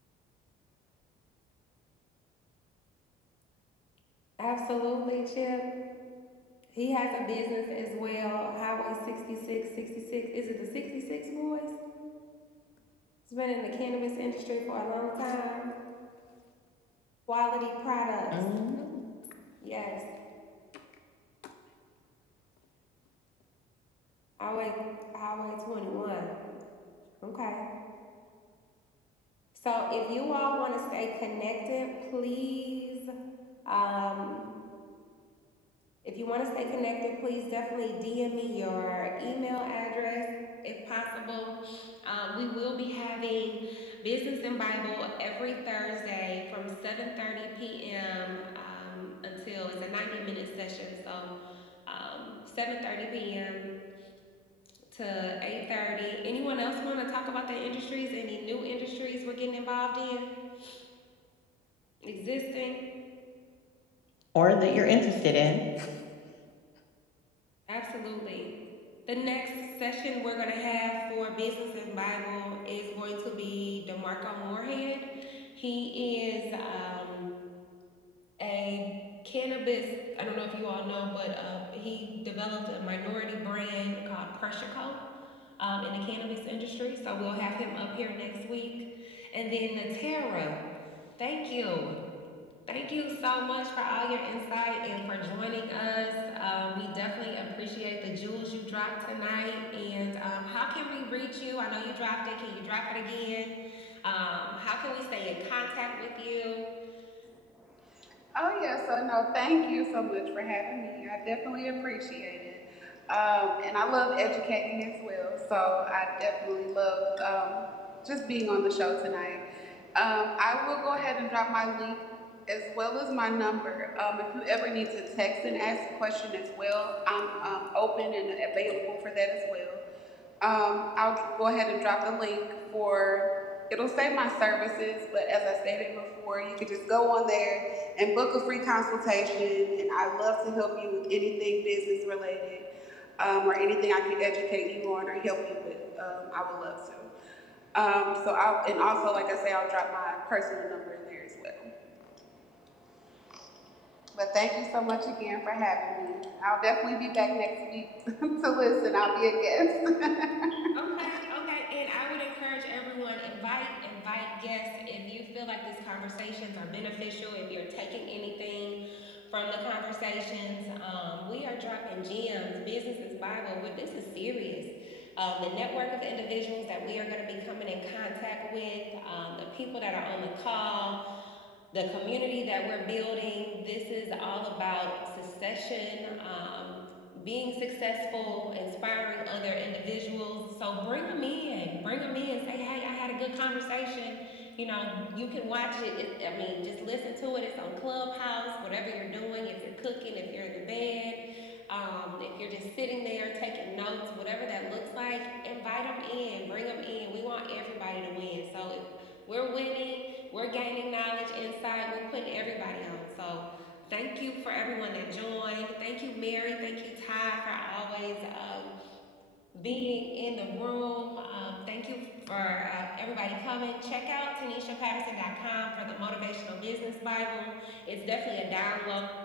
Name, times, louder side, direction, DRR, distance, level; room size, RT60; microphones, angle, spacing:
voice 1, 4.4-5.6 6.7-9.9 10.1-11.7 13.3-15.7 17.3-18.3 19.6-20.0 24.4-24.7 25.1-26.3 27.2-27.6 29.6-33.2 33.7-34.5 36.0-40.2 40.6-53.7 54.9-60.3 60.6-60.9 62.0-62.8 67.7-68.5 69.1-77.3 78.4-78.9 79.2-79.9 80.1-85.0 85.6-88.7 89.0-90.6 91.2-92.0 92.7-106.6 106.9-107.0 160.7-181.5 181.7-186.8 187.1-219.0 219.5-229.0, left 3 dB, 35° left, 2 dB, 1.1 m, -35 dB
voice 2, 18.3-19.0 64.3-65.9, left 7 dB, 75° left, 7 dB, 0.4 m, -25 dB
voice 3, 108.3-122.0 122.5-129.8 130.1-132.4 132.7-133.3 133.7-151.7 153.3-153.7 154.1-161.2, equal, 5° right, 1 dB, 0.8 m, -30 dB
7.3 x 5.1 x 5.1 m, 2.1 s
cardioid pair, 110°, 17 cm